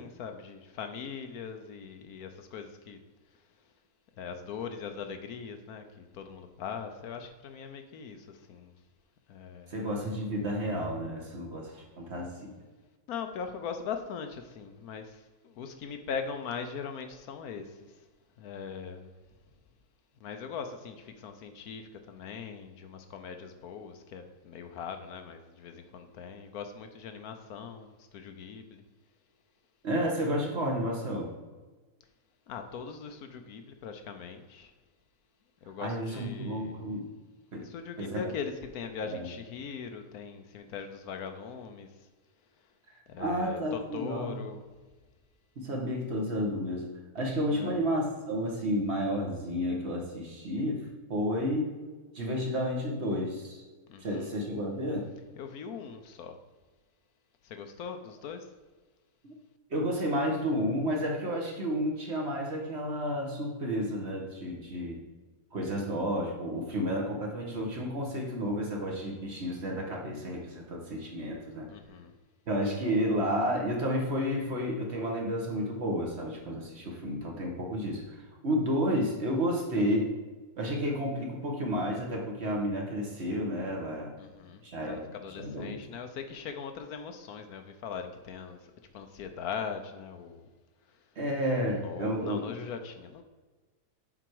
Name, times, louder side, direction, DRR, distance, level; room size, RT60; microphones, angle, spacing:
voice 1, 0.0-3.0 3.3-3.4 4.2-8.7 9.3-9.9 13.1-18.0 18.4-19.1 20.2-28.8 32.5-34.7 35.6-37.0 37.6-42.1 43.1-44.6 47.5-47.8 53.9-54.3 55.4-56.4 57.4-58.5 71.7-72.1 84.2-90.5 90.9-91.1 91.6-93.2, left 6 dB, 70° left, 7 dB, 1.1 m, -41 dB
voice 2, 9.7-12.5 29.8-31.3 35.8-37.0 37.5-37.7 38.0-38.2 39.0-39.3 43.2-44.4 45.6-46.9 47.1-51.7 52.1-53.6 54.0-55.1 59.2-59.3 59.7-65.0 65.5-71.7 72.5-80.1 80.6-84.1 84.6-85.1 85.4-85.8 91.2-92.5, equal, 45° right, 0 dB, 1.4 m, -31 dB
7.7 x 4.6 x 4.6 m, 1.3 s
omnidirectional pair, 1.7 m